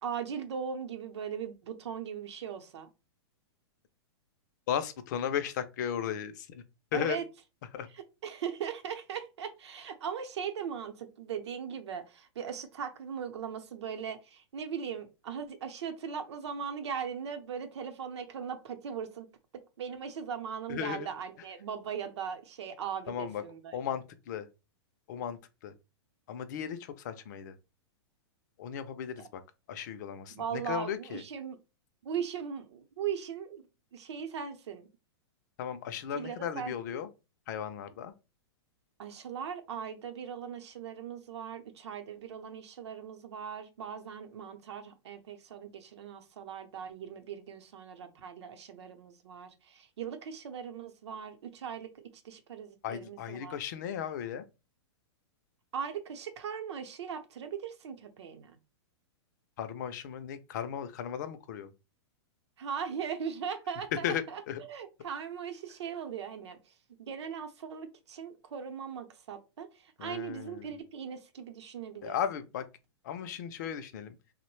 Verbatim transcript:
acil doğum gibi böyle bir buton gibi bir şey olsa. Bas butona beş dakikaya oradayız. Evet. Ama şey de mantıklı dediğin gibi bir aşı takvim uygulaması böyle ne bileyim hadi aşı hatırlatma zamanı geldiğinde böyle telefonun ekranına pati vursun tık tık benim aşı zamanım geldi anne baba ya da şey abi Tamam bak, desin o böyle. mantıklı. O mantıklı. Ama diğeri çok saçmaydı. Onu yapabiliriz bak, aşı uygulamasını. Ne kadar Vallahi oluyor bu ki? işim bu işim bu işin şeyi sensin. Tamam, aşılar ne Planı kadar da bir sensin. oluyor hayvanlarda? Aşılar ayda bir olan aşılarımız var, üç ayda bir olan aşılarımız var. Bazen mantar enfeksiyonu geçiren hastalarda yirmi bir gün sonra rapelli aşılarımız var. Yıllık aşılarımız var, üç aylık iç dış Ay, parazitlerimiz ayrık var. aşı ne ya öyle? Aylık aşı karma aşı yaptırabilirsin köpeğine. Karma aşı mı? Ne? Karma, karmadan mı koruyor? Hayır. Karma aşı şey oluyor hani genel hastalık için koruma maksatlı. Aynı bizim He. grip iğnesi gibi E düşünebilirsin. abi bak, ama şimdi şöyle düşünelim.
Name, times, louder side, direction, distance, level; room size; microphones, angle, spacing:
voice 1, 0.0-2.9 6.9-7.2 8.2-19.3 19.8-23.7 30.3-31.6 32.0-33.6 33.9-34.9 36.1-36.8 39.0-51.9 52.2-53.6 55.7-58.6 62.6-66.6 67.0-72.1, right 7 dB, 75° right, 0.7 m, -39 dB
voice 2, 4.7-6.6 6.9-7.2 7.7-7.9 20.7-21.1 23.1-23.4 23.7-24.5 25.1-25.7 26.3-27.6 28.6-29.4 29.7-31.2 35.6-37.1 37.5-38.1 52.8-54.4 59.6-61.7 64.0-64.6 70.0-70.7 72.0-72.6 73.0-74.2, left 9 dB, 40° left, 0.4 m, -36 dB
3.0 x 2.1 x 3.0 m
supercardioid pair, 165°, 14 cm